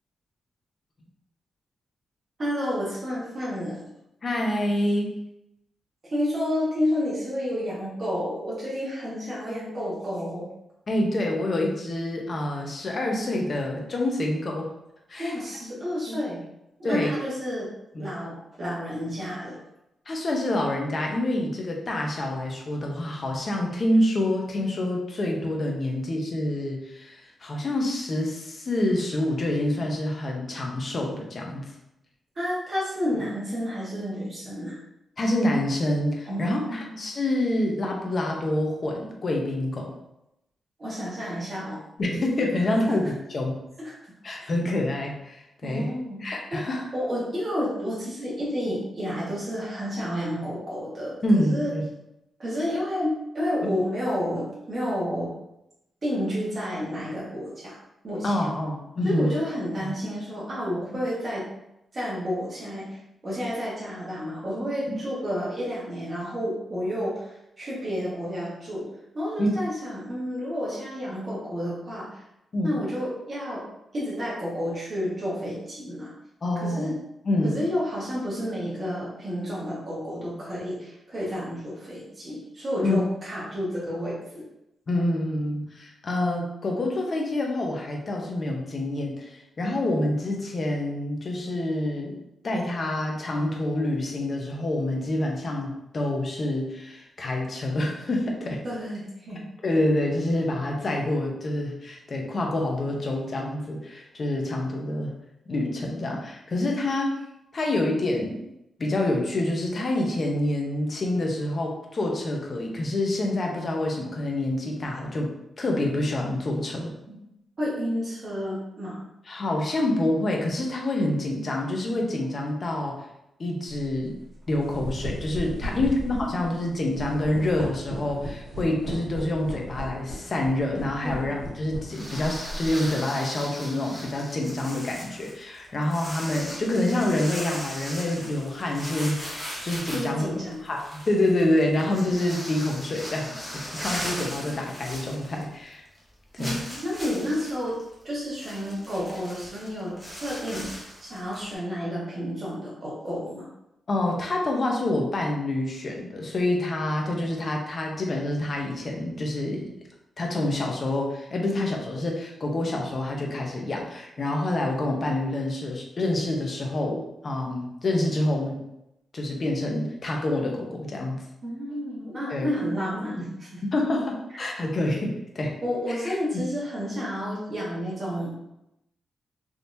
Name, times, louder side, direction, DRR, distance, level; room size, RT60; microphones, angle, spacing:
voice 1, 2.4-3.8 6.0-10.5 15.2-16.4 16.8-17.7 17.9-19.6 32.3-34.8 36.3-37.0 40.8-41.8 42.8-43.0 44.4-44.5 45.6-46.2 46.5-46.6 46.9-51.7 52.4-55.3 56.0-57.7 58.0-58.5 59.0-61.4 61.9-67.3 67.6-68.8 69.1-72.2 72.6-73.6 73.9-76.1 76.6-77.0 77.4-84.4 98.6-99.4 117.1-117.2 117.6-119.0 125.6-125.7 126.2-126.5 131.0-131.2 139.9-140.6 146.4-147.7 148.0-153.5 171.4-173.6 175.6-178.4, equal, 30° right, -6 dB, 1.2 m, -30 dB
voice 2, 4.2-5.1 10.9-14.7 15.1-15.3 16.1-16.2 16.8-17.1 17.9-18.1 20.1-31.6 35.2-39.9 42.0-43.6 44.2-45.9 46.2-46.8 51.2-51.8 53.6-53.7 58.2-59.4 59.8-59.9 60.9-61.0 64.9-65.0 69.4-69.5 72.5-72.8 76.4-76.9 77.2-77.6 82.8-83.0 84.9-92.2 92.4-98.6 99.6-105.1 105.5-107.2 107.5-108.5 108.8-116.9 119.3-123.1 123.4-124.2 124.5-140.3 140.6-145.8 146.3-146.6 153.9-159.8 160.2-168.6 169.1-171.2 172.3-172.5 173.7-175.6 176.0-176.4, left 1 dB, 35° left, 0 dB, 0.6 m, -27 dB
sound 1, 123.7-123.9 124.4-132.8, equal, 75° right, 1.2 m, -36 dB
sound 2, 131.9-145.7 146.0-146.1 146.4-151.5, equal, ahead, 0.8 m, -38 dB
3.5 x 2.8 x 2.6 m, 0.85 s
wide cardioid pair, 175°, 0 cm